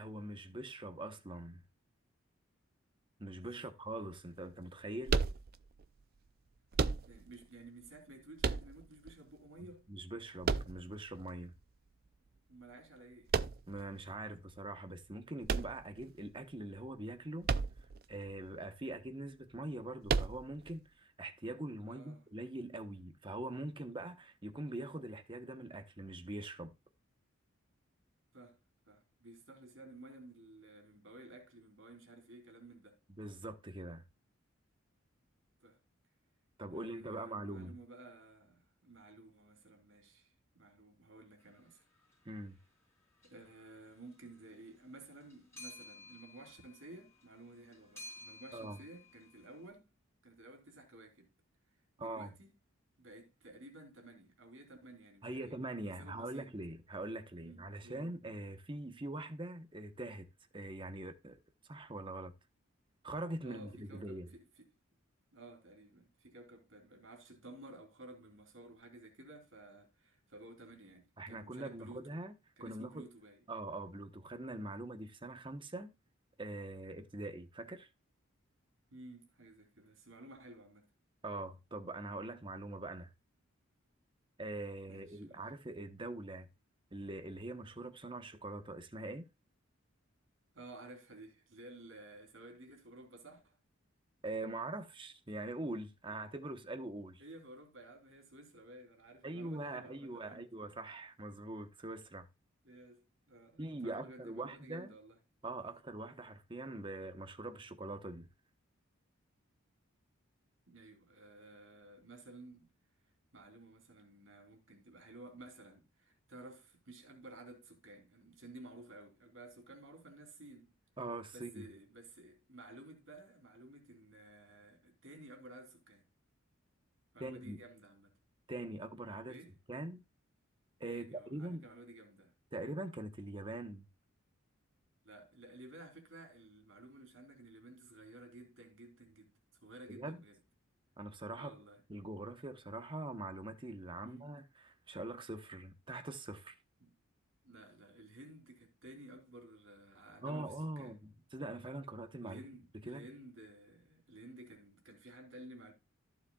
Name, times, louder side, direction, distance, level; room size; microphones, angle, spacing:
voice 1, 0.0-1.6 3.2-5.2 9.6-11.5 13.7-17.5 18.1-26.7 33.2-34.0 36.6-37.8 42.2-42.6 48.5-48.8 52.0-52.3 55.2-60.3 60.5-61.4 61.7-62.3 63.0-64.3 71.2-72.3 72.6-73.1 73.5-75.9 76.4-77.9 81.2-83.1 84.4-86.5 86.9-89.3 94.2-97.2 99.2-102.3 103.6-104.9 105.4-108.3 121.0-121.7 127.2-127.6 128.5-129.4 129.7-130.0 130.8-131.6 132.5-133.8 139.9-140.2 141.0-141.5 141.9-144.4 144.9-146.6 150.2-152.4 152.9-153.1, right 2 dB, 25° right, 1.0 m, -43 dB
voice 2, 3.4-3.8 7.1-9.9 12.5-13.3 21.9-22.3 28.3-28.6 28.9-33.0 35.6-35.8 36.7-41.8 43.2-49.9 50.2-51.3 52.0-52.5 53.0-55.6 55.8-56.5 57.3-58.0 63.4-64.7 65.3-72.2 72.6-73.4 78.9-80.9 84.9-85.4 90.5-93.6 97.2-100.5 102.6-105.2 110.7-112.7 113.3-120.7 121.3-126.0 127.1-128.1 129.3-129.5 130.9-132.3 135.0-140.4 141.3-141.8 144.0-144.3 146.8-146.9 147.4-151.0 152.2-155.7, right 2 dB, 70° right, 3.3 m, -54 dB
sound 1, 5.1-5.9 6.7-7.4 8.4-9.1 10.4-11.2 13.3-13.9 15.4-16.3 17.4-18.0 18.3-18.4 20.1-20.7, right 5 dB, 45° right, 0.4 m, -33 dB
sound 2, 41.9-42.1 43.2-43.6 43.9-49.7, left 2 dB, 15° left, 3.1 m, -55 dB
14.5 x 7.1 x 2.3 m
head